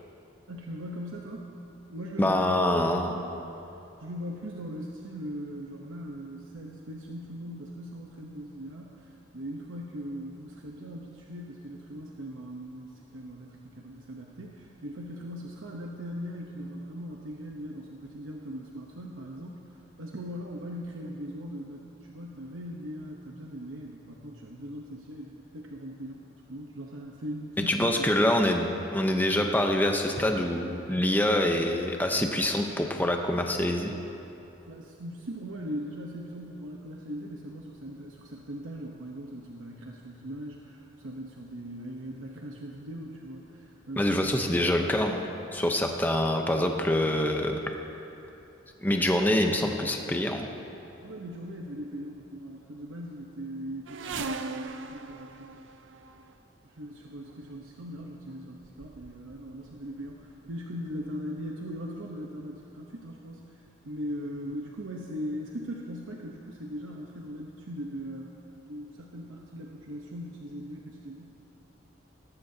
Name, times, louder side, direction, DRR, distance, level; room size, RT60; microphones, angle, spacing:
voice 1, 0.5-1.5 1.9-3.4 4.0-28.3 34.7-44.7 51.0-55.5 56.6-68.3 68.6-71.3, equal, 90° right, -1 dB, 1.0 m, -40 dB
voice 2, 2.2-3.2 27.6-33.9 44.0-47.6 48.8-50.5, left 1 dB, 10° left, 3 dB, 0.8 m, -25 dB
sound 1, 53.9-56.3 57.3-57.5 58.3-58.4 58.6-59.5 59.8-60.4 61.1-61.2 61.5-61.6, right 3 dB, 70° right, 0.6 m, -39 dB
18.0 x 14.5 x 2.8 m, 2.9 s
head